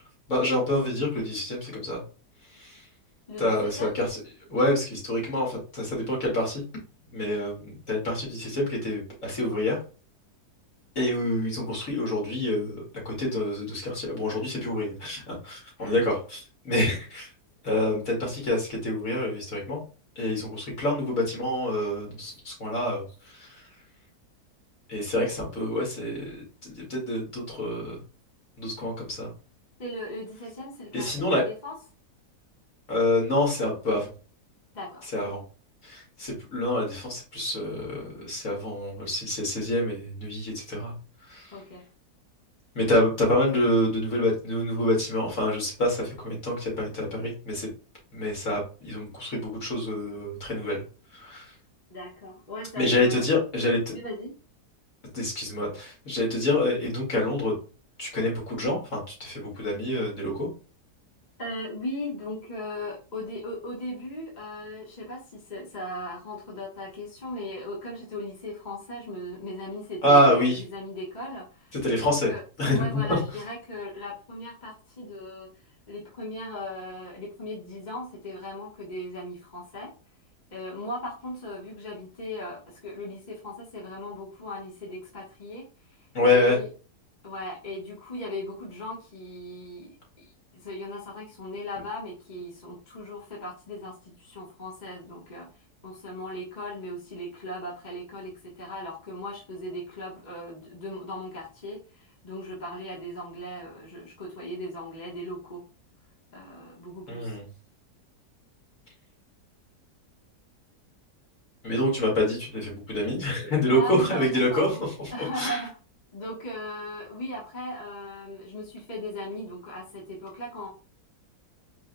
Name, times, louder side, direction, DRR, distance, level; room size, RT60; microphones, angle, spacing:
voice 1, 0.3-2.0 2.6-2.8 3.4-4.2 4.5-6.6 7.1-9.8 11.0-16.4 16.6-17.3 17.6-19.8 20.2-23.0 23.4-23.5 24.9-28.0 28.6-29.3 30.9-31.4 32.9-34.1 35.1-35.4 35.8-40.9 41.3-41.5 42.7-47.7 48.1-50.8 51.2-51.4 52.8-53.8 55.1-57.5 58.0-60.5 70.0-70.6 71.8-72.3 72.6-73.2 86.1-86.6 107.1-107.4 111.6-114.7 115.4-115.6, left 1 dB, 55° left, -2 dB, 2.6 m, -27 dB
voice 2, 3.3-3.9 15.8-16.1 29.8-31.8 34.7-35.1 41.5-41.9 51.9-53.3 53.9-54.3 61.4-72.4 72.7-75.5 75.9-79.9 80.5-86.1 86.3-86.7 87.2-89.9 90.5-95.5 95.8-105.6 106.3-107.4 113.7-114.8 115.1-115.8 116.1-120.7, left 1 dB, 30° left, -3 dB, 1.3 m, -38 dB
4.8 x 4.6 x 2.2 m, 0.35 s
omnidirectional pair, 1.7 m